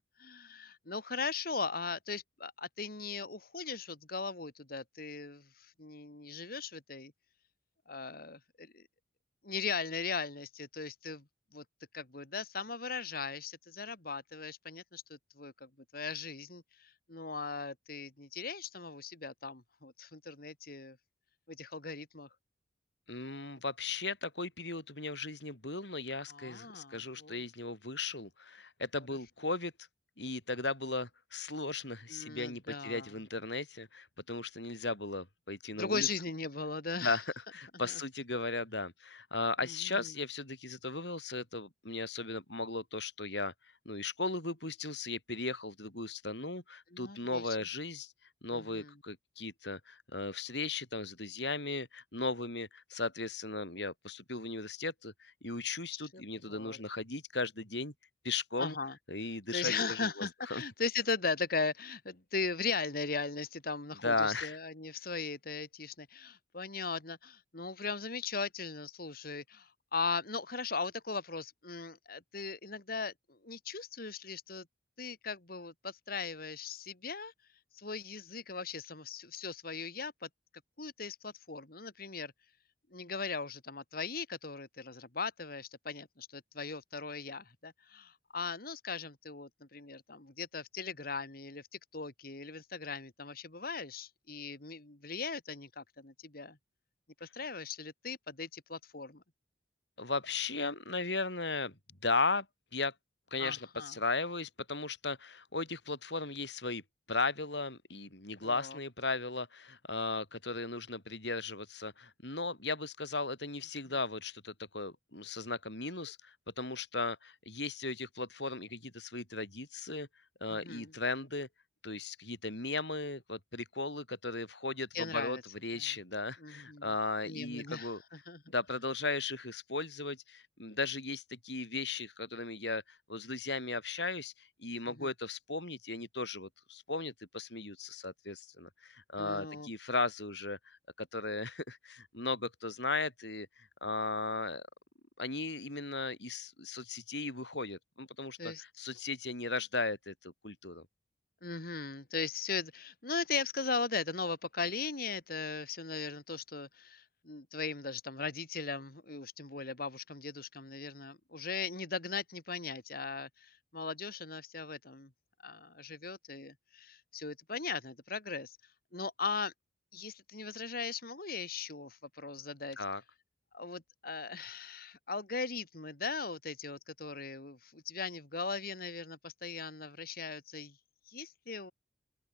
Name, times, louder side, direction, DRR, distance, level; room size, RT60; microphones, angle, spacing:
voice 1, 0.2-7.1 7.9-8.8 9.4-11.2 11.5-11.6 11.9-21.0 21.5-22.3 26.3-27.4 32.1-33.1 35.7-37.2 39.6-40.1 46.9-47.6 48.5-48.9 55.9-56.2 56.5-56.8 58.6-59.0 59.5-74.7 75.0-77.3 77.7-80.3 80.8-82.3 82.9-91.6 91.9-96.6 97.2-99.2 103.4-104.0 108.4-108.8 120.5-120.9 124.9-125.4 126.4-126.9 127.2-128.4 134.9-135.1 139.2-139.7 148.4-148.6 151.4-165.1 165.4-168.6 168.9-169.5 169.9-172.8 173.5-180.7 181.1-181.7, left 4 dB, 55° left, 2.2 m, -38 dB
voice 2, 23.1-29.7 30.2-36.1 37.0-37.2 37.5-43.5 43.9-48.1 48.4-57.9 58.2-58.8 59.1-60.6 64.0-64.6 100.0-101.8 102.0-102.5 102.7-102.9 103.3-106.8 107.1-120.1 120.4-121.5 121.8-128.0 128.5-143.5 143.8-144.6 145.2-150.9 172.8-173.0, left 3 dB, 70° left, 6.1 m, -36 dB
open air
head